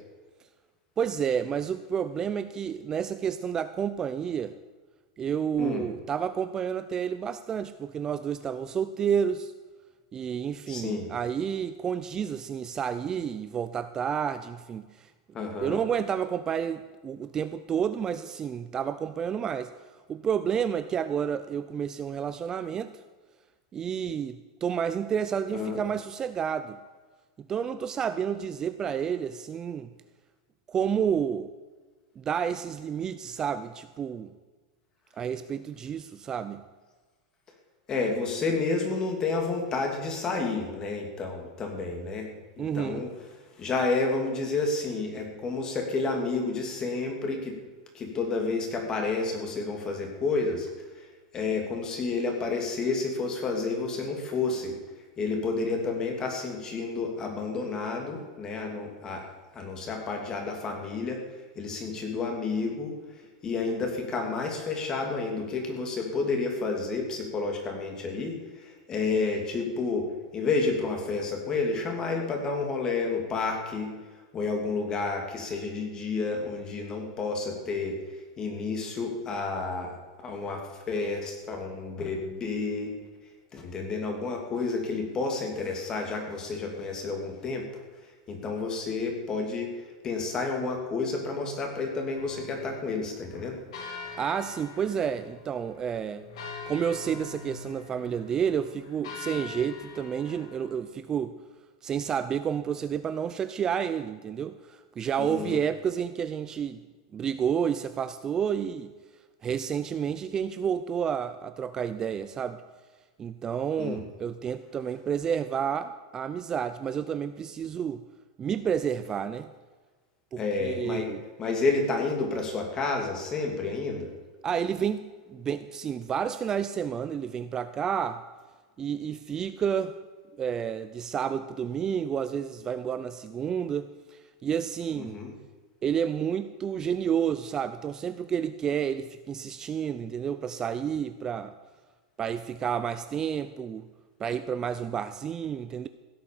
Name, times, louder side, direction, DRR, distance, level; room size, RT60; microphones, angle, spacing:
voice 1, 1.0-4.6 5.2-9.5 10.1-15.1 15.6-19.7 20.1-23.0 23.7-26.8 27.4-29.9 30.7-31.5 32.2-34.3 35.2-36.6 42.6-43.0 94.1-96.3 96.7-101.4 101.8-106.8 107.1-108.9 109.4-112.6 113.2-118.0 118.4-119.5 120.3-121.2 124.4-128.2 128.8-130.0 130.4-135.2 135.8-141.5 142.2-143.9 144.2-145.9, right 8 dB, 20° right, 12 dB, 0.5 m, -30 dB
voice 2, 10.7-11.1 15.3-15.8 25.5-25.8 37.9-42.3 42.6-43.1 43.6-47.6 47.9-50.7 51.0-51.1 51.3-54.7 55.2-59.3 59.5-61.2 61.5-62.9 63.4-70.1 70.3-73.9 74.3-78.0 78.4-79.9 80.2-80.6 80.9-82.9 83.5-87.7 88.3-89.7 90.0-93.6 105.2-105.6 113.8-114.0 120.4-121.1 121.4-124.1 134.9-135.3, left 3 dB, 25° left, 2 dB, 3.0 m, -30 dB
sound 1, 92.1-100.8, left 5 dB, 80° left, 3.4 m, -43 dB
16.0 x 8.7 x 7.0 m, 1.3 s
supercardioid pair, 145°, 3 cm